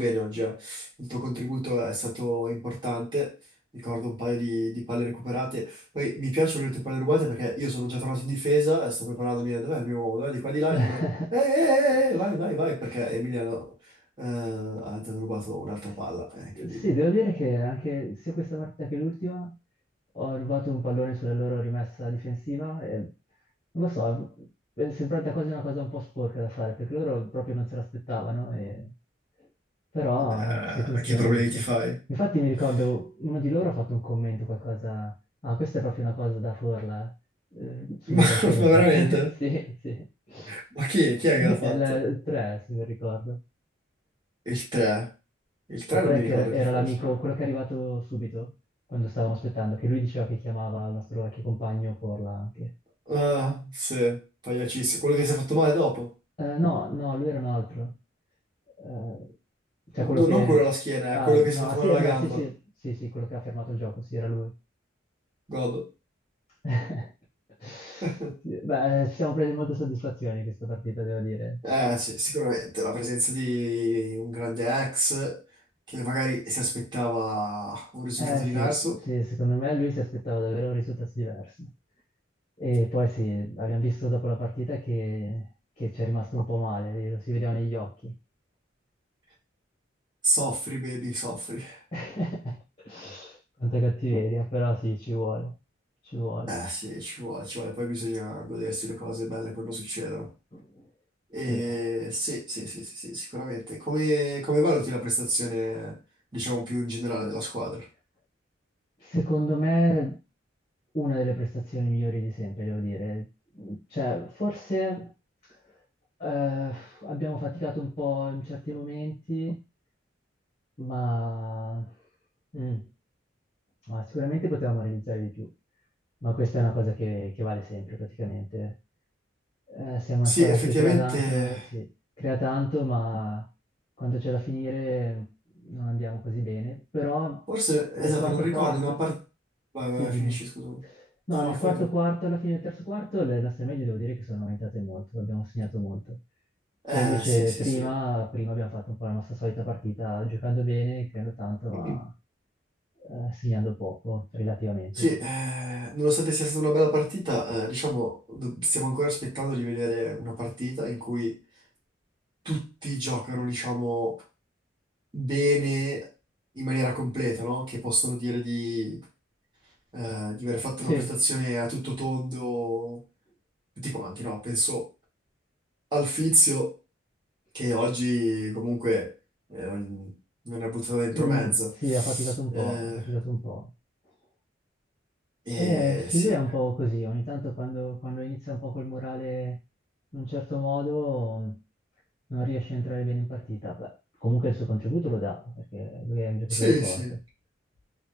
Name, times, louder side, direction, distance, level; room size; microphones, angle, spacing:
voice 1, 0.0-3.3 3.8-11.0 11.3-13.7 14.2-16.9 30.5-32.0 38.1-39.3 40.5-42.0 44.4-45.1 45.7-46.9 53.1-54.2 54.4-56.1 59.9-62.4 65.5-65.9 68.0-68.3 71.6-75.4 75.9-79.0 90.2-91.8 96.4-100.3 101.3-106.0 106.3-107.8 130.2-131.6 137.5-139.1 139.7-140.8 141.3-141.8 146.8-147.4 147.7-147.9 151.7-152.0 155.0-161.3 162.4-164.2 165.1-166.1 166.5-169.0 169.9-170.9 171.2-173.0 173.8-174.9 175.9-176.7 177.5-179.1 179.5-180.1 180.4-181.7 182.5-183.0 185.5-186.3 196.5-197.1, equal, 25° right, 1.6 m, -27 dB
voice 2, 10.7-11.4 16.5-19.5 20.1-23.1 23.7-24.4 24.8-28.9 29.9-31.6 32.1-35.1 35.4-37.1 37.5-40.6 41.3-43.4 46.0-48.5 48.9-52.7 56.4-58.0 58.8-59.3 59.9-60.6 61.1-62.5 62.8-64.5 66.6-67.1 67.6-68.2 68.4-71.6 78.2-81.7 82.6-85.5 85.8-88.1 91.9-95.6 96.0-96.6 100.5-100.8 101.5-101.9 109.0-110.2 110.9-113.2 113.5-115.1 116.2-119.6 120.8-121.9 122.5-122.9 123.9-125.5 126.2-128.7 129.7-131.9 132.2-133.5 134.0-137.4 138.0-139.2 140.0-140.4 140.8-146.2 146.9-152.1 153.0-155.0 170.8-171.1 181.1-183.7 185.5-189.6 190.1-191.6 192.3-193.9 194.2-197.0, equal, 30° left, 1.0 m, -29 dB
3.1 x 2.5 x 3.1 m
head